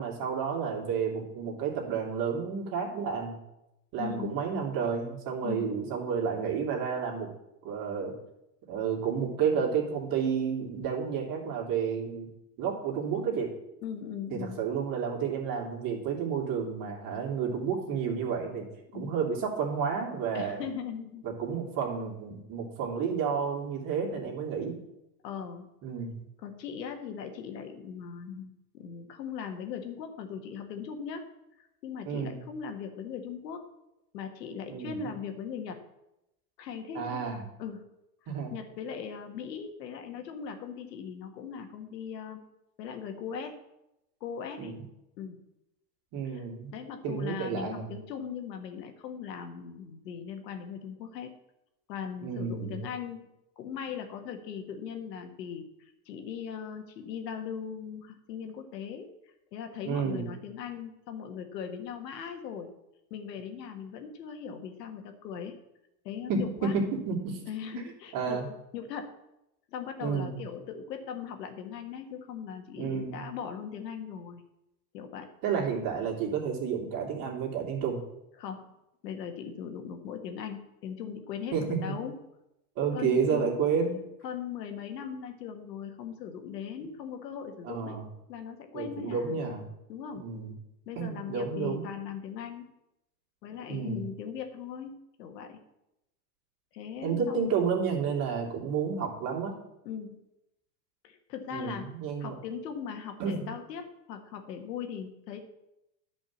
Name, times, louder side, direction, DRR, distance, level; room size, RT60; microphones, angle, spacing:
voice 1, 0.0-3.4 3.9-7.3 7.6-8.1 8.7-12.3 12.6-13.5 14.3-18.6 18.9-20.6 21.2-24.8 25.8-26.2 32.0-32.4 34.7-35.0 36.9-37.4 38.3-38.5 44.6-44.8 46.1-46.7 47.0-47.9 52.2-52.8 59.8-60.3 66.3-67.4 67.7-67.8 68.1-68.5 70.0-70.4 72.7-73.2 75.4-78.0 81.5-82.0 82.8-84.0 87.6-88.0 88.7-89.7 90.2-90.5 91.0-91.8 93.7-94.0 97.0-99.5 101.5-102.3 103.2-103.4, right 6 dB, 45° right, 0 dB, 2.9 m, -31 dB
voice 2, 4.0-4.4 5.4-5.7 13.8-14.6 18.9-19.1 20.3-21.2 25.2-25.7 26.4-31.3 31.6-33.7 34.1-35.8 36.6-37.3 37.6-37.9 38.5-42.4 42.8-43.6 44.2-44.7 45.2-45.4 46.2-46.4 46.7-51.3 51.9-53.3 53.6-55.6 56.0-59.1 59.5-62.7 63.1-65.6 66.0-66.8 67.5-68.4 68.7-69.2 69.7-74.4 74.9-75.3 78.4-78.7 79.0-82.2 82.9-83.6 84.2-88.0 88.3-89.4 89.9-90.3 90.9-92.7 93.4-95.6 96.7-97.4 99.8-100.2 101.0-101.9 102.2-105.4, left 7 dB, 80° left, 5 dB, 1.8 m, -39 dB
10.5 x 5.4 x 7.2 m, 0.88 s
supercardioid pair, 125°, 49 cm